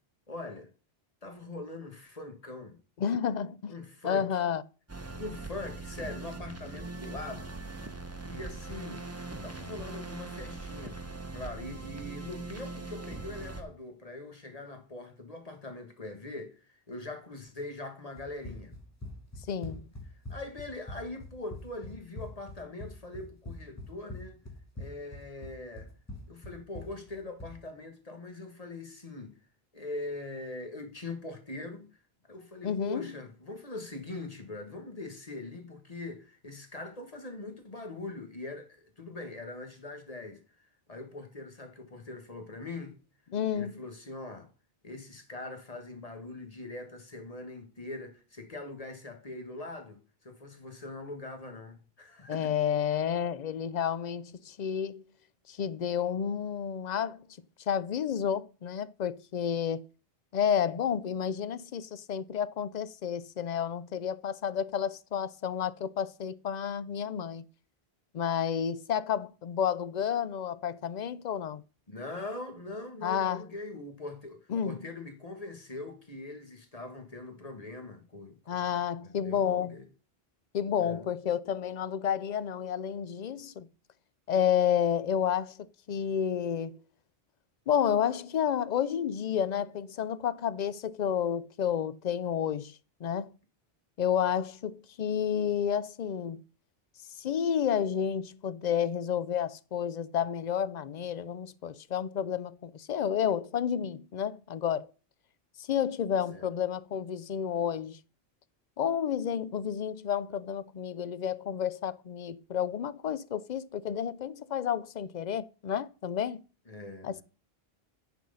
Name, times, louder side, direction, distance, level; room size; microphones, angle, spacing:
voice 1, 0.3-0.7 1.2-2.8 3.7-4.4 5.1-7.5 7.8-7.9 8.2-9.1 9.4-11.0 11.3-18.7 20.3-24.4 24.8-25.9 26.3-29.4 29.7-31.9 32.3-40.4 40.9-43.0 43.5-44.5 44.8-50.0 50.2-52.5 71.9-79.9 80.8-81.0 106.3-106.5 116.7-117.2, left 2 dB, 35° left, 1.8 m, -42 dB
voice 2, 3.0-3.7 4.0-4.6 19.5-19.8 32.6-33.1 43.3-43.8 52.3-55.0 55.5-57.2 57.7-59.8 60.3-67.4 68.1-71.6 73.0-73.4 74.5-74.8 78.5-79.8 80.5-83.7 84.3-85.6 85.9-86.8 87.7-93.3 94.0-96.4 97.2-104.9 105.6-108.0 108.8-116.4 117.0-117.2, left 8 dB, 55° left, 0.5 m, -30 dB
sound 1, 4.9-13.6, right 2 dB, 15° right, 0.8 m, -41 dB
Run, 18.2-27.6, left 1 dB, 15° left, 1.6 m, -44 dB
10.5 x 4.6 x 5.5 m
omnidirectional pair, 1.0 m